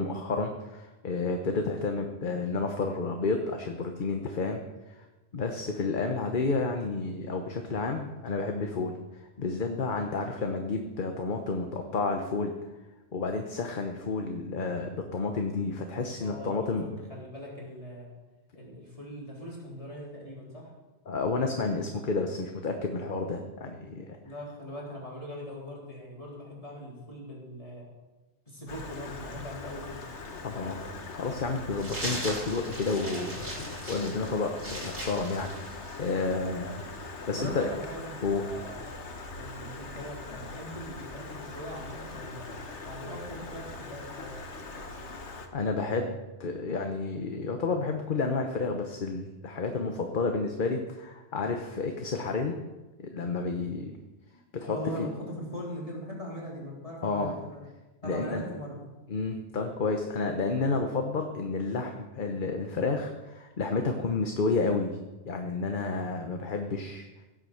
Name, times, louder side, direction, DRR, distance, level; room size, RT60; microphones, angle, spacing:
voice 1, 0.0-4.6 5.3-8.9 9.2-12.5 13.1-17.0 21.1-24.2 30.4-30.8 31.1-36.9 37.3-37.7 38.2-38.5 45.3-52.5 53.0-54.0 54.5-55.1 57.0-57.4 58.0-58.5 59.1-65.0 65.2-67.0, left 3 dB, 50° left, 4 dB, 1.1 m, -31 dB
voice 2, 16.2-18.1 18.5-20.7 24.2-27.8 28.5-30.0 37.3-38.8 39.4-42.5 42.8-44.3 54.7-57.6 58.0-58.8, equal, 30° left, -4 dB, 4.1 m, -40 dB
Stream, 28.7-45.5, left 3 dB, 75° left, 1.6 m, -42 dB
sound 1, 31.8-36.2, right 1 dB, 70° right, 3.6 m, -39 dB
16.5 x 7.7 x 6.5 m, 1.1 s
omnidirectional pair, 1.2 m